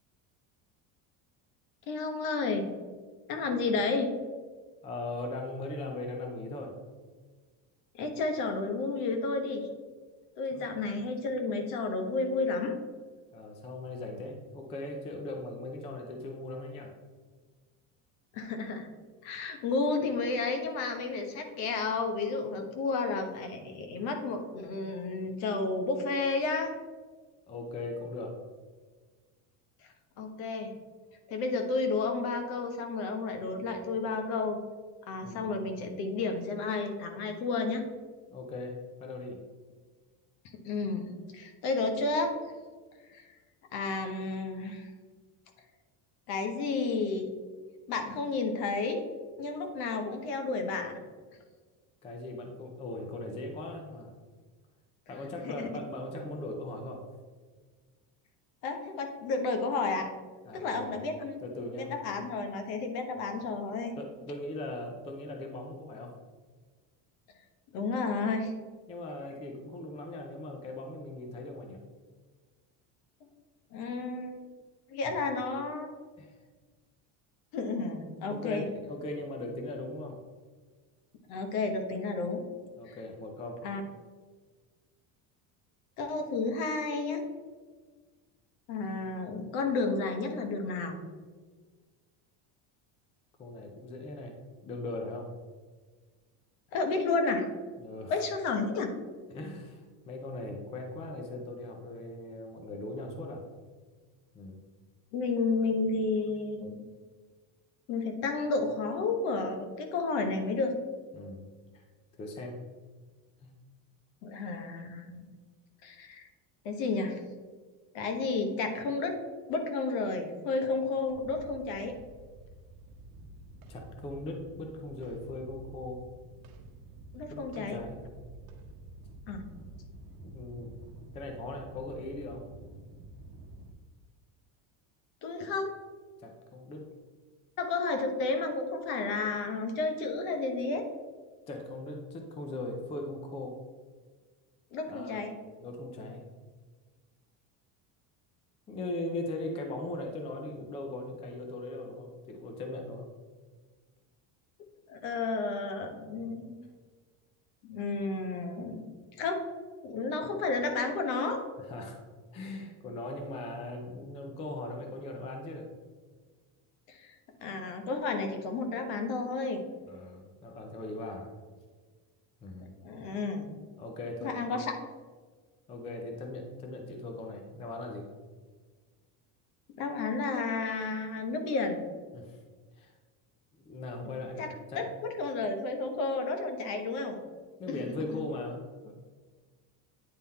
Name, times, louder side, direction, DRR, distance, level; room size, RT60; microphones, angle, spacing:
voice 1, 1.9-2.7 3.3-4.1 7.9-9.7 10.4-12.7 18.3-18.9 19.2-26.7 30.2-30.7 31.3-34.6 35.1-37.8 40.6-42.3 43.1-43.2 43.7-44.9 46.3-47.3 47.9-49.0 49.4-51.0 55.4-55.7 58.6-60.1 60.5-61.4 61.8-63.9 67.7-68.5 73.7-74.4 74.9-75.9 77.5-78.7 81.3-82.4 82.9-83.0 83.6-83.8 86.0-87.2 88.7-91.0 96.7-97.5 98.1-98.9 105.1-106.7 107.9-110.8 114.2-115.3 115.8-116.3 116.6-117.2 117.9-119.2 119.5-121.9 127.1-127.8 129.3-129.4 135.2-135.7 137.6-140.8 144.7-145.3 154.9-156.6 157.6-159.4 159.8-161.4 166.9-167.2 167.4-169.6 172.8-173.5 174.2-174.7 179.8-181.8 184.4-184.5 184.7-187.2 187.7-187.8 188.1-188.2, left 3 dB, 60° left, 5 dB, 1.2 m, -31 dB
voice 2, 4.8-6.8 10.5-10.8 13.3-16.9 27.5-28.4 35.2-35.5 38.3-39.4 52.0-54.1 55.1-57.0 60.5-61.0 61.4-61.9 64.0-66.1 68.9-71.8 75.1-75.2 76.2-76.4 78.3-80.2 82.8-83.6 93.4-95.3 97.8-98.2 99.3-103.4 104.3-104.6 111.1-111.5 112.2-112.6 113.4-113.5 123.7-126.0 127.3-128.0 130.2-130.8 131.1-132.5 136.2-136.9 141.5-143.6 144.9-145.2 145.6-146.3 148.7-153.1 161.6-162.0 162.3-165.7 169.9-171.3 172.4-172.8 173.8-174.4 175.7-178.1 182.1-182.4 182.8-182.9 183.6-185.0 187.6-189.0, left 2 dB, 15° left, 3 dB, 0.3 m, -39 dB
sound 1, 121.1-133.7, right 2 dB, 60° right, 1.0 m, -49 dB
9.2 x 3.8 x 4.1 m, 1.4 s
cardioid pair, 165°, 44 cm